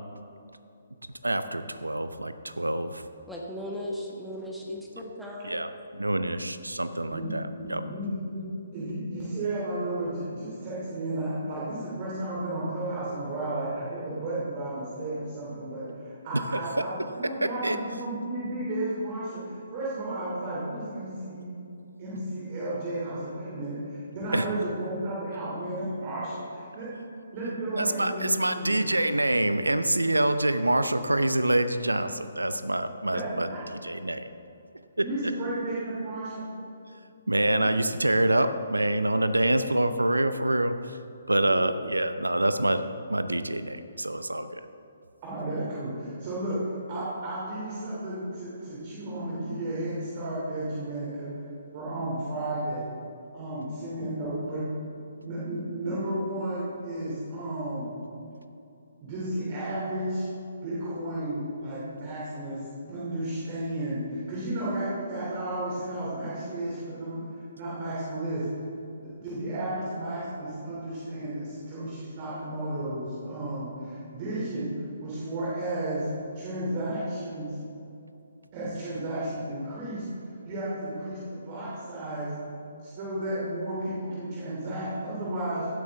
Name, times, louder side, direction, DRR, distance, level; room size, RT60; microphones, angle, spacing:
voice 1, 1.2-3.0 5.4-7.8 16.3-16.6 17.4-17.8 24.3-24.5 27.8-34.3 35.0-35.3 37.3-41.0 41.3-42.8 43.1-44.7, right 1 dB, 85° right, 11 dB, 0.6 m, -26 dB
voice 2, 3.3-5.6, left 1 dB, ahead, -3 dB, 1.4 m, -37 dB
voice 3, 7.6-8.5 8.7-21.5 22.0-26.9 27.3-28.8 33.1-33.6 35.0-36.5 41.5-41.6 45.2-46.6 46.9-51.3 51.7-52.9 53.3-54.6 55.2-57.9 59.0-60.3 60.6-62.6 62.9-68.4 69.1-74.7 75.0-76.1 76.4-77.6 78.5-80.1 80.4-82.3 82.8-85.7, right 1 dB, 35° right, -7 dB, 2.7 m, -33 dB
16.0 x 7.9 x 3.5 m, 2.7 s
figure-of-eight pair, 135°, 0 cm